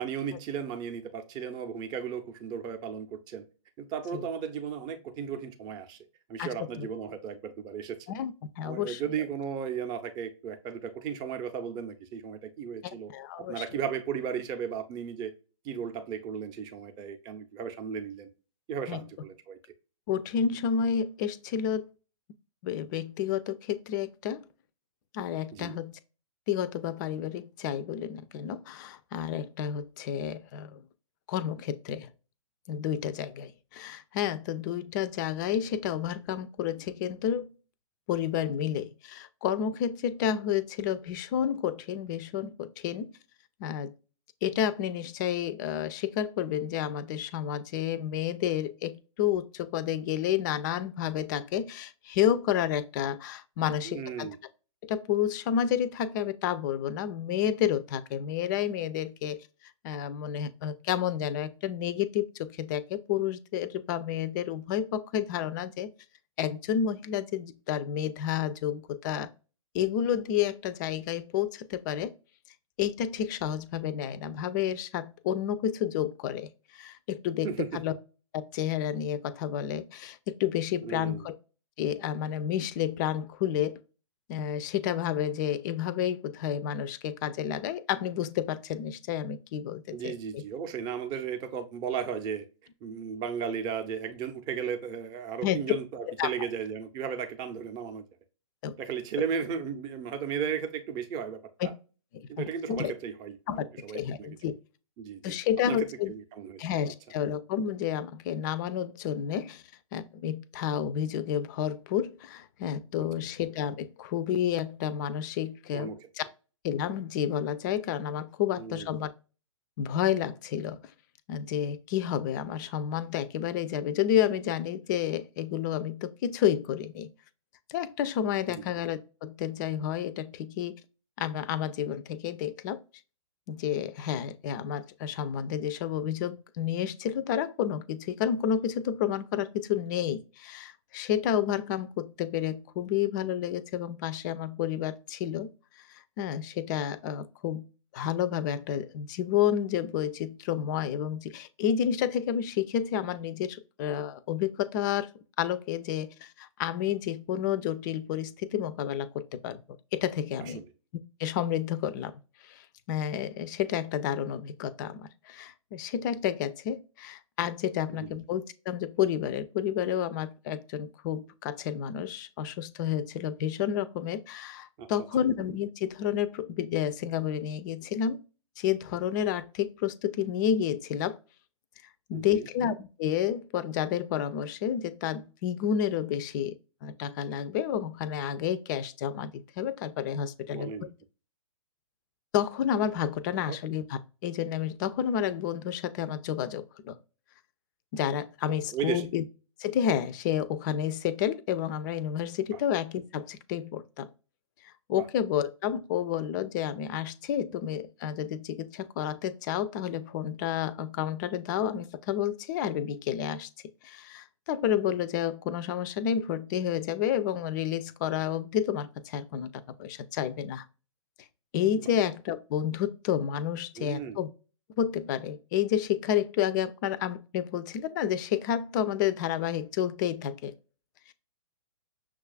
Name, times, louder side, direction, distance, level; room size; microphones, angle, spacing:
voice 1, 0.0-3.5 3.8-6.0 6.3-8.1 8.6-13.1 13.4-15.3 15.6-18.3 18.7-19.6 25.5-25.8 53.8-54.4 77.4-77.8 80.8-81.2 89.9-92.5 92.8-98.0 98.8-101.7 102.3-104.3 105.0-105.4 105.7-106.9 115.7-116.1 118.6-118.9 128.5-128.6 160.5-160.6 174.8-174.9 182.1-182.5 190.5-190.9 193.5-193.6 198.7-199.1 202.5-202.6 204.9-205.0 223.8-224.2, right 7 dB, 25° right, 0.6 m, -35 dB
voice 2, 6.4-6.9 8.1-9.2 12.8-13.6 18.9-19.0 20.1-21.9 22.6-24.4 25.1-25.9 26.5-30.8 31.3-32.1 32.7-37.5 38.1-43.1 43.6-43.9 44.4-54.3 54.9-59.4 59.8-65.9 66.4-69.3 69.7-72.1 72.8-77.9 78.3-81.3 81.8-83.8 84.3-90.4 95.4-95.6 96.1-96.3 98.6-98.8 101.6-101.7 102.1-102.9 103.5-103.7 103.9-104.5 105.2-106.1 106.6-109.6 109.9-116.2 116.6-119.1 119.8-120.8 121.3-127.1 127.7-130.7 131.2-132.8 133.5-145.5 145.8-147.7 147.9-155.1 155.4-159.6 159.9-160.6 161.2-178.2 178.6-181.2 182.1-186.6 186.8-190.7 192.3-197.0 197.9-199.2 199.6-204.1 204.6-213.5 213.8-220.7 221.5-224.3 224.8-230.5, left 9 dB, 35° left, 0.4 m, -30 dB
6.2 x 2.3 x 2.3 m
hypercardioid pair, 125°, 17 cm